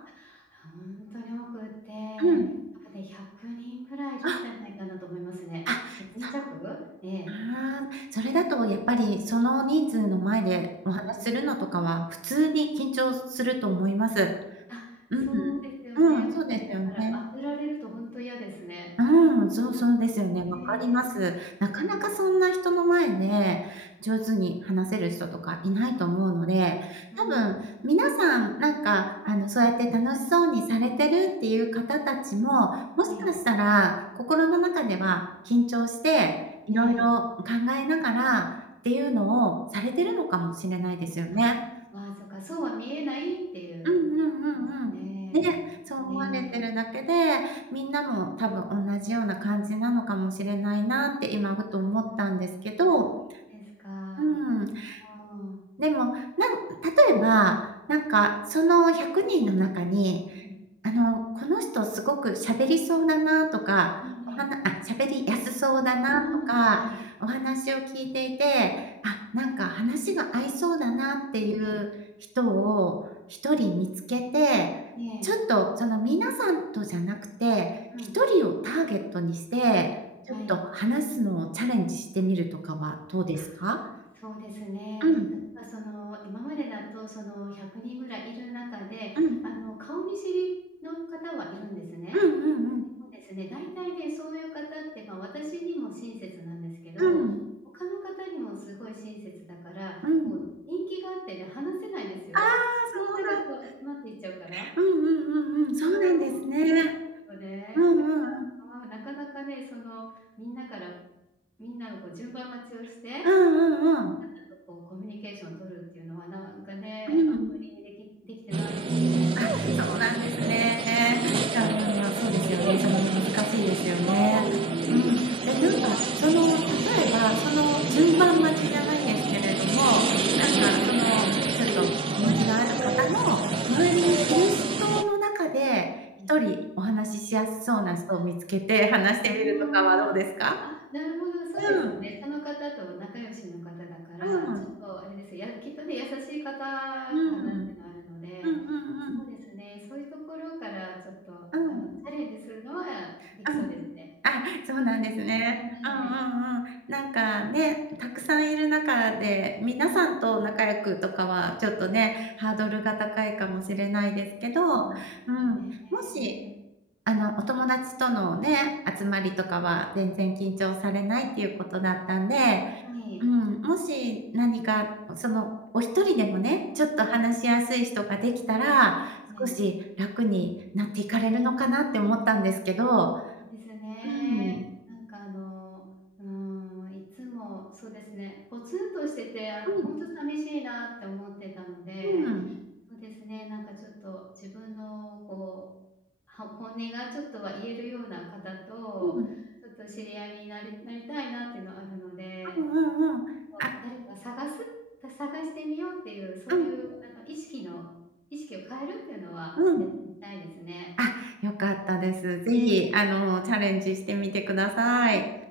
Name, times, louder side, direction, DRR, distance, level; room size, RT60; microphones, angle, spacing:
voice 1, 0.2-2.4 2.8-5.7 5.9-7.3 11.0-11.2 14.7-18.9 20.5-21.2 21.8-22.1 27.1-27.6 33.1-33.3 36.7-37.1 41.3-41.4 41.9-44.2 44.9-45.6 46.0-46.7 53.5-54.4 55.0-55.6 60.4-60.6 64.0-64.4 66.2-67.0 71.6-71.7 74.9-75.3 77.9-78.1 80.3-80.6 83.3-83.7 84.2-85.1 85.6-90.5 90.8-92.2 93.0-97.2 97.7-102.5 102.9-104.7 105.8-106.4 106.7-106.9 107.3-107.9 108.2-110.9 111.6-113.3 114.7-119.5 129.9-130.2 133.8-134.0 136.2-136.3 138.1-138.2 139.3-140.2 140.6-144.5 144.8-148.5 149.2-154.1 155.4-156.1 164.8-165.0 165.4-166.5 172.8-173.3 177.0-177.2 179.3-179.6 183.0-183.2 183.5-184.6 184.9-185.9 186.2-192.3 192.9-195.6 196.3-199.4 199.6-202.6 203.5-204.7 205.0-207.9 208.3-209.5 209.8-209.9 210.2-210.9 212.5-213.0 215.1-215.2, right 1 dB, 10° left, -5 dB, 3.5 m, -38 dB
voice 2, 2.2-2.5 4.2-4.4 5.7-6.3 7.3-14.3 15.1-15.5 16.0-17.2 19.0-27.5 27.8-36.4 36.7-38.5 38.8-41.6 43.8-44.9 45.3-45.6 45.9-53.1 54.2-55.0 55.8-57.6 57.9-60.4 60.8-64.0 64.4-66.2 66.5-66.8 67.2-71.9 72.4-73.0 73.4-74.7 75.2-77.7 78.1-79.9 80.5-83.8 85.0-85.3 89.2-89.4 92.1-92.8 97.0-97.4 100.0-100.3 102.3-103.4 104.5-106.9 107.7-108.4 113.2-114.1 117.1-117.5 119.4-130.0 130.4-135.9 136.3-140.6 141.5-141.9 144.2-144.7 147.1-147.7 148.4-149.2 151.5-151.8 153.4-153.6 154.2-155.5 155.8-165.6 165.9-166.3 167.1-172.8 173.2-175.5 175.7-183.1 184.0-184.6 189.7-189.9 192.0-192.5 199.0-199.3 202.5-203.2 203.6-203.7 206.5-206.7 209.6-209.9 211.0-215.2, right 2 dB, 75° right, 4 dB, 1.2 m, -25 dB
sound 1, 118.5-135.0, right 4 dB, 25° right, 0.3 m, -27 dB
17.0 x 6.3 x 4.2 m, 0.91 s
head